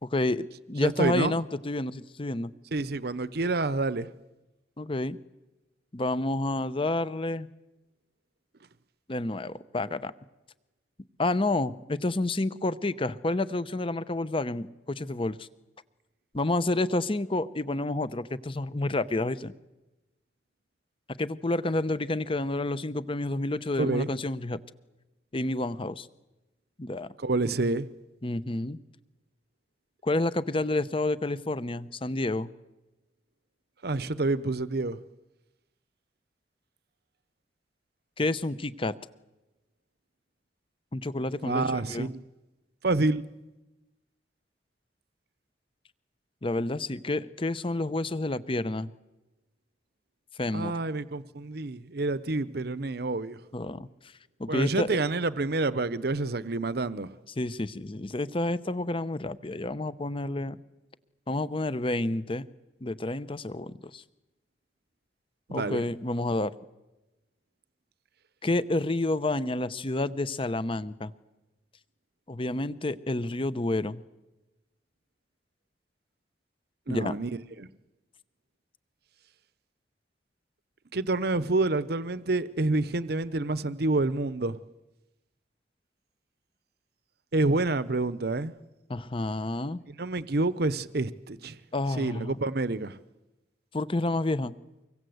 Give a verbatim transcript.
Ok, Ya ya estás estoy, ahí, ¿no? ¿no? Te estoy viendo, sí te estoy viendo. Sí, sí, cuando quieras, dale. Ok, vamos a darle de nuevo. Págata. Ah, no, estos son cinco corticas. ¿Cuál es la traducción de la marca Volkswagen? Coches de Volks. Vamos a hacer esto a cinco y ponemos otro, que estos son muy rápidos, ¿viste? ¿A qué popular cantante británica ganadora los cinco premios dos mil ocho de una Ok, canción Rehab? Amy Winehouse. Da. ¿cómo le sé? Ujú. ¿Cuál es la capital del estado de California? San Diego. Ah, yo también puse Diego. ¿Qué es un Kit Kat? Un chocolate con leche, Ah, sí. obvio. Fácil. La verdad, sí. ¿Qué, qué son los huesos de la pierna? Fémur. Ay, me confundí. Era tibia y peroné, obvio. Ah. Ok, Bueno, ya esta. te gané la primera para que te vayas aclimatando. Sí, sí, sí, sí. Esta, esta porque era muy rápida. Ya vamos a ponerle. Vamos a poner veinte de treinta segundos. Ok, Dale. vamos a dar. ¿Qué río baña la ciudad de Salamanca? Obviamente el río Duero. No, Ya. ni idea. ¿Qué torneo de fútbol actualmente es vigentemente el más antiguo del mundo? Es buena la pregunta, ¿eh? Ajá. Si no me equivoco es este, che. Sí, la Ah, Copa América. ¿por qué es la más vieja?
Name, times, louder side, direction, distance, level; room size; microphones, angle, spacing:
voice 1, 0.0-2.5 4.8-5.2 5.9-7.5 9.1-10.1 11.2-15.5 16.3-19.5 21.2-24.6 25.3-26.1 26.8-27.1 28.2-28.8 30.0-32.5 38.2-39.0 40.9-42.1 46.4-48.9 50.4-50.7 53.5-53.9 54.4-54.9 57.4-60.6 61.3-62.5 62.8-64.0 65.5-66.5 68.4-71.1 72.3-74.0 76.9-77.2 88.9-89.8 91.7-92.4 93.7-94.5, left 2 dB, 30° left, 0.8 m, -29 dB
voice 2, 0.8-1.4 2.7-4.1 23.8-24.1 27.2-27.9 33.8-35.0 41.4-42.2 42.8-43.2 50.5-53.4 54.5-57.1 65.5-65.9 76.9-77.3 77.6-77.7 80.9-84.6 87.3-88.5 89.9-91.6 92.0-93.0, right 2 dB, 65° right, 0.9 m, -28 dB
25.0 x 23.0 x 7.9 m
head